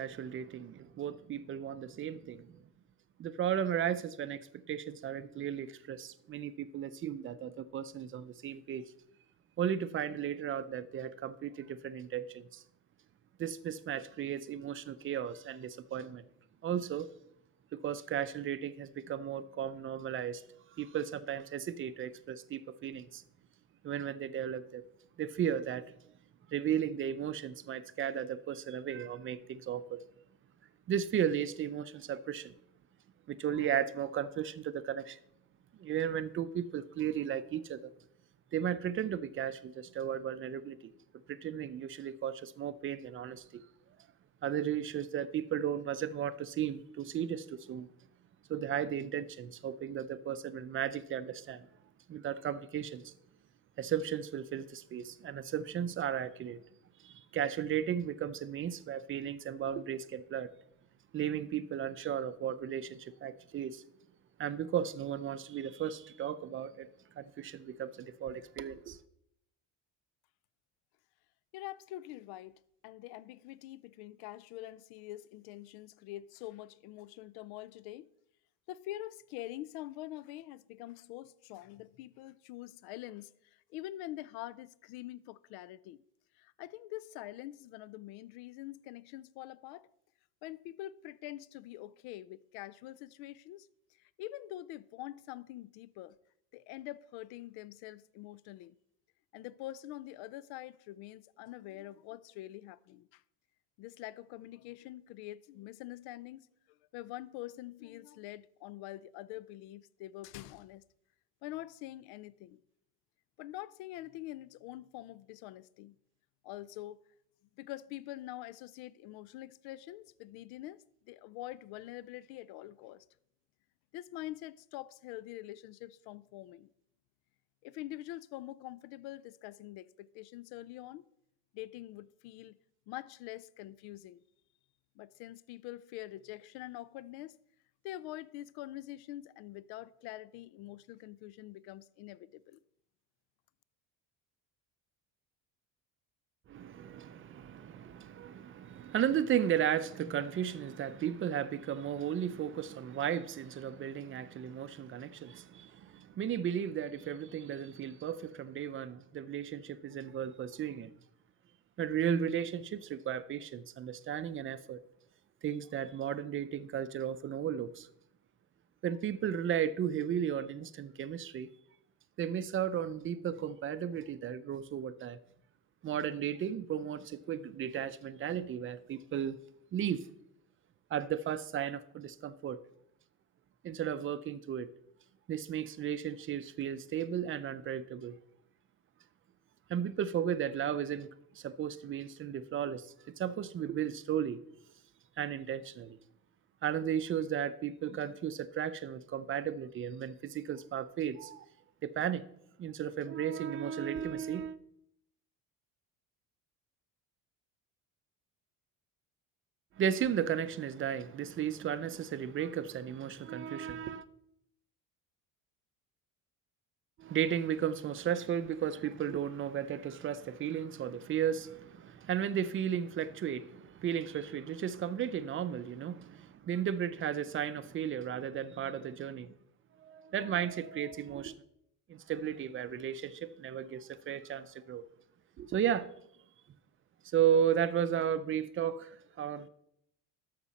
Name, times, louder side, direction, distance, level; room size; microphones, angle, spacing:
voice 1, 0.0-2.5 3.2-8.8 9.6-12.6 13.4-16.2 16.6-17.1 17.7-20.4 20.7-23.2 23.8-24.8 25.2-25.8 26.5-30.0 30.9-32.5 33.3-35.2 35.8-37.9 38.5-40.9 41.3-43.6 44.4-47.9 48.5-51.7 52.1-53.1 53.8-56.6 57.0-60.5 61.1-63.8 64.4-66.9 67.2-69.0 146.5-160.9 161.8-164.8 165.4-167.9 168.8-171.5 172.2-175.2 175.8-179.4 179.7-180.1 180.9-182.6 183.6-184.7 185.3-188.2 189.7-194.4 195.2-196.0 196.6-201.4 201.8-202.2 202.6-204.6 209.8-214.1 217.0-229.3 229.8-231.3 231.9-234.8 235.4-235.9 237.1-239.5, right 9 dB, 35° right, 0.5 m, -35 dB
voice 2, 71.5-78.1 78.7-86.0 86.4-89.9 90.4-93.7 94.0-96.2 96.5-98.8 99.3-103.2 103.8-106.5 106.9-110.8 111.4-112.6 113.4-116.0 116.4-117.0 117.6-123.0 123.9-126.7 127.6-131.0 131.5-132.6 132.9-134.2 135.0-137.4 137.8-142.6, left 15 dB, 75° left, 0.5 m, -45 dB
12.5 x 6.7 x 4.1 m
cardioid pair, 130°, 38 cm